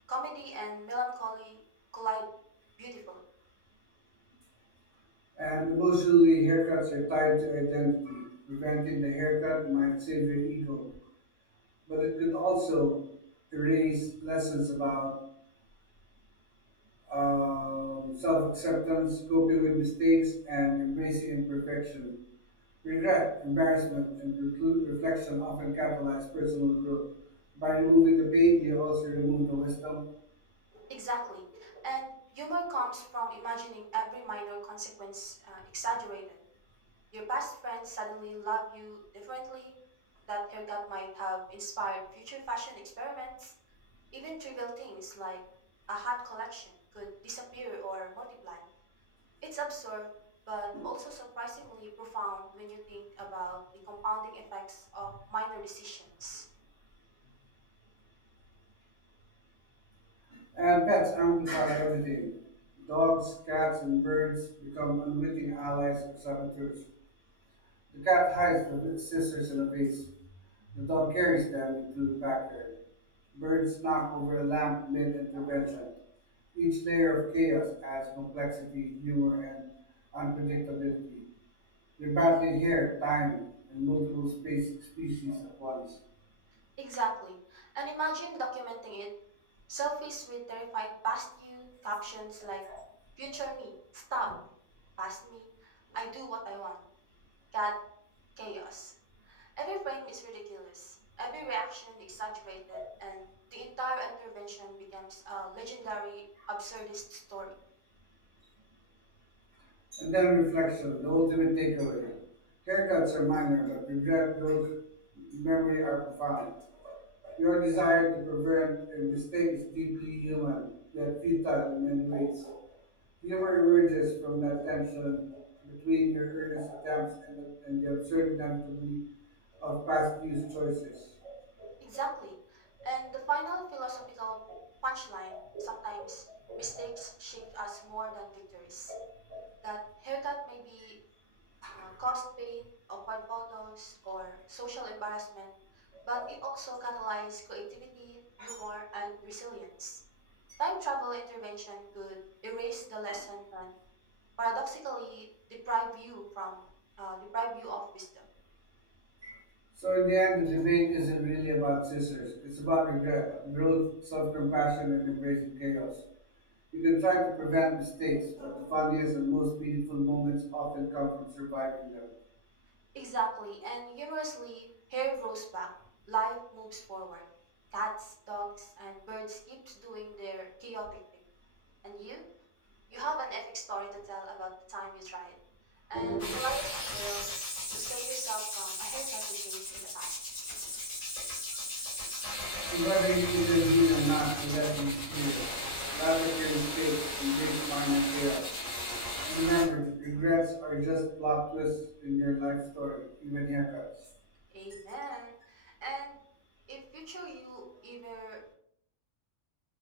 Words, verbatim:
Comedy and melancholy collide beautifully. And emotionally, haircuts are tied to identity. Preventing the haircut might save your ego, but it could also erase lessons about um, self acceptance, coping with mistakes, and embracing imperfection. Regret, embarrassment, and reclu- reflection often catalyze personal growth. By removing the pain, you also remove the wisdom. Exactly. And humor comes from imagining every minor consequence uh, exaggerated. Your past friends suddenly love you differently. That haircut might have inspired future fashion experiments. Even trivial things like a hat collection could disappear or multiply. It's absurd, but also surprisingly profound when you think about the compounding effects of minor decisions. And pets amplify everything. Dogs, cats, and birds become unwitting allies or saboteurs. The cat hides the scissors in a vase. The dog carries them into the backyard. Birds knock over a lamp mid-intervention. Each layer of chaos adds complexity, humor, and unpredictability. They badly hear time and multiple space species at once. Exactly. And imagine documenting it. Selfies with terrified past you, captions like, future me, stop. Past me, I do what I want. Cat, chaos. Every frame is ridiculous, every reaction exaggerated, and the entire intervention becomes a legendary absurdist story. And then reflection, the ultimate takeaway. Haircuts are minor, but regret, growth, memory are profound. Your desire to prevent a mistake is deeply human, yet futile in many ways. Humor emerges from that tension between your earnest attempts and the, and the absurd inevitability of past youth choices. Exactly. And the final philosophical punchline, sometimes mistakes shape us more than victories. That haircut may be uh, caused pain, awkward photos, or social embarrassment, but it also catalyzed creativity, humor, and resilience. Time travel intervention could erase the lesson and paradoxically deprive you from uh, deprive you of wisdom. So in the end, the debate isn't really about scissors. It's about regret, growth, self-compassion, and embracing chaos. You can try to prevent mistakes, but the funniest and most meaningful moments often come from surviving them. Exactly, and humorously, hair grows back, life moves forward. Cats, dogs, and birds keeps doing their chaotic thing. And you? You have an epic story to tell about the time you tried. And hilarious failed to save yourself from a haircut you changed in the past. And whether you intervene or not, the lesson is clear. Laugh at your mistakes, embrace minor chaos. And remember, regrets are just plot twists in your life story, even haircuts. Amen. And if future you ever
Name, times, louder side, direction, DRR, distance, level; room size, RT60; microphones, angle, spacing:
voice 1, 0.1-1.6 1.9-2.2 2.8-3.2 30.8-32.1 32.3-36.4 37.1-39.7 40.3-43.5 44.1-45.4 45.9-48.6 49.5-50.1 50.5-53.6 53.9-56.4 80.5-80.6 86.8-89.1 89.7-92.6 93.2-94.3 95.0-96.8 97.5-97.7 98.4-98.9 99.3-106.2 106.5-107.5 131.8-134.4 134.8-136.2 136.6-138.9 139.6-140.9 141.7-145.5 146.1-150.0 150.6-152.2 152.4-153.7 154.4-155.3 155.7-156.6 157.0-158.1 172.9-175.7 176.1-177.2 177.7-180.8 181.8-182.2 182.9-185.3 185.9-187.2 187.7-189.2 189.4-190.2 204.5-206.1 206.7-208.5, right 3 dB, 50° right, -2 dB, 0.7 m, -38 dB
voice 2, 5.4-10.9 11.9-13.0 13.5-15.2 17.1-22.1 22.8-27.0 27.5-30.0 50.7-50.8 60.5-62.3 62.8-66.7 67.9-70.0 70.7-72.7 73.3-75.9 76.5-79.6 80.1-81.2 82.0-83.4 83.7-84.7 85.0-85.8 92.7-92.8 93.2-93.5 102.7-102.9 109.9-112.1 112.7-114.7 115.1-116.5 116.8-116.9 117.2-122.6 123.2-129.0 129.6-131.7 135.5-135.6 136.5-136.8 138.9-139.0 139.3-139.4 141.6-141.7 148.4-148.6 150.5-150.6 153.1-153.2 159.2-159.3 159.8-165.9 166.7-172.0 185.9-186.3 192.7-195.5 195.9-198.4 199.2-201.8 202.0-203.8, equal, 65° right, -7 dB, 1.2 m, -29 dB
sound 1, 186.2-199.7, left 1 dB, 35° left, 0.8 m, -37 dB
2.7 x 2.0 x 2.5 m, 0.64 s
omnidirectional pair, 1.4 m